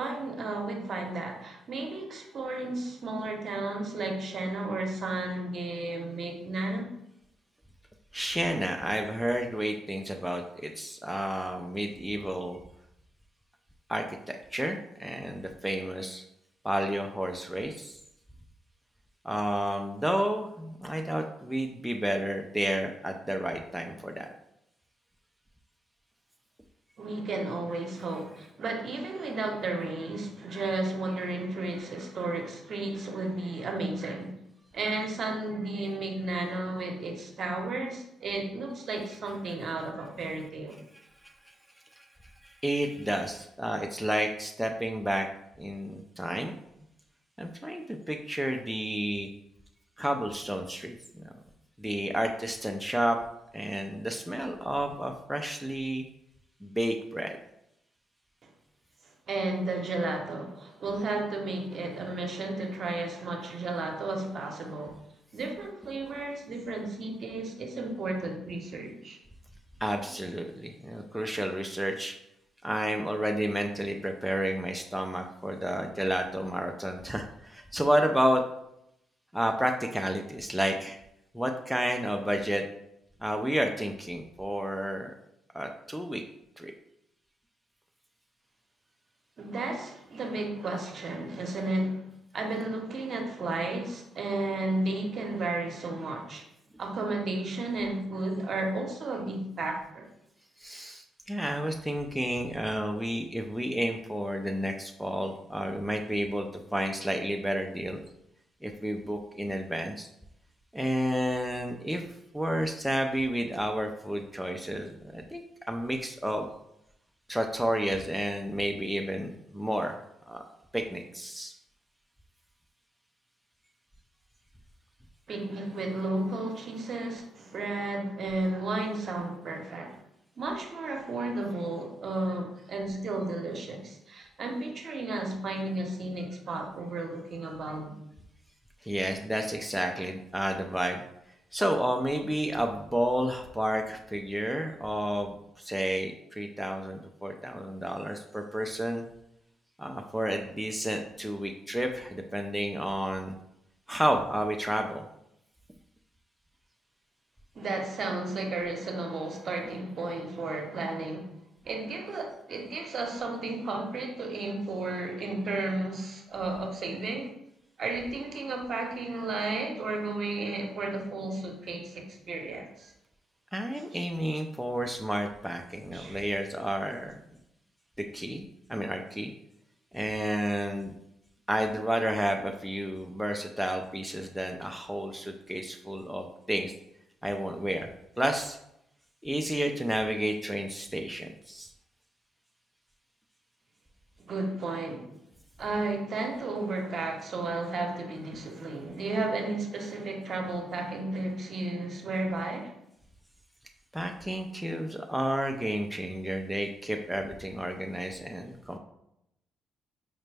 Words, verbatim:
fun uh, with fun that maybe exploring smaller towns like Siena or San Gimignano. Siena, I've heard great things about its uh, medieval architecture and the famous Palio horse race. Um, though I thought we'd be better there at the right time for that. We can always hope. But even without the race, just wandering through its historic streets would be amazing. And San Gimignano with its towers, it looks like something out of a fairy tale. It does. Uh, it's like stepping back in time. I'm trying to picture the cobblestone streets, you know, the artisan shop, and the smell of a freshly baked bread. And the gelato. We'll have to make it a mission to try as much gelato as possible. Different flavors, different cities is important research. Absolutely. You know, crucial research. I'm already mentally preparing my stomach for the gelato marathon. So, what about uh, practicalities? Like, what kind of budget uh, we are thinking for a two week trip? That's the big question, isn't it? I've been looking at flights and they can vary so much. Accommodation and food are also a big factor. Yeah, I was thinking uh, we if we aim for the next fall, uh, we might be able to find slightly better deals if we book in advance. And if we're savvy with our food choices, I think a mix of trattorias and maybe even more uh, picnics. Picnic with local cheeses, bread, and wine sound perfect. Much more affordable uh, and still delicious. I'm picturing us finding a scenic spot overlooking a valley. Yes, that's exactly uh, the vibe. So, uh, maybe a ballpark figure of say three thousand to four thousand dollars per person uh, for a decent two week trip, depending on how uh, we travel. That sounds like a reasonable starting point for planning. It gives it gives us something concrete to aim for in terms uh, of saving. Are you thinking of packing light or going in for the full suitcase experience? I'm aiming for smart packing. Now, layers are the key. I mean, are key, and I'd rather have a few versatile pieces than a whole suitcase full of things I won't wear. Plus, easier to navigate train stations. Good point. I tend to overpack, so I'll have to be disciplined. Do you have any specific travel packing tips you swear by? Packing cubes are a game changer. They keep everything organized and compact.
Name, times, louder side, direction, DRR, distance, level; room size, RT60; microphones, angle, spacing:
voice 1, 0.0-6.9 27.0-34.3 34.7-40.8 58.4-58.5 59.3-65.0 65.3-69.2 89.4-92.0 92.3-96.4 96.8-100.1 125.3-130.0 130.4-137.9 157.5-161.3 161.6-167.3 167.8-172.9 173.9-174.0 175.9-176.2 194.2-195.1 195.6-202.7, right 2 dB, 55° right, 3 dB, 0.8 m, -33 dB
voice 2, 8.1-12.6 13.9-16.2 16.6-18.0 19.2-24.3 39.0-39.2 40.2-40.3 40.7-40.8 42.0-42.1 42.4-45.3 45.6-46.6 47.4-49.3 50.0-50.9 51.8-53.2 53.5-56.0 56.6-57.4 69.8-72.2 72.6-78.4 79.3-81.0 81.3-82.6 83.2-85.1 85.5-86.2 86.6-86.7 100.6-108.0 108.6-110.1 110.7-112.0 112.3-116.5 117.3-120.0 120.3-120.4 120.7-121.6 138.8-141.0 141.5-149.0 149.8-153.4 153.9-155.0 173.5-177.1 178.0-179.3 179.9-180.9 181.5-186.7 187.2-187.9 188.2-188.6 189.2-191.7 203.9-208.8, equal, ahead, 3 dB, 0.3 m, -31 dB
4.9 x 2.1 x 3.3 m, 0.80 s
cardioid pair, 90°, 0 cm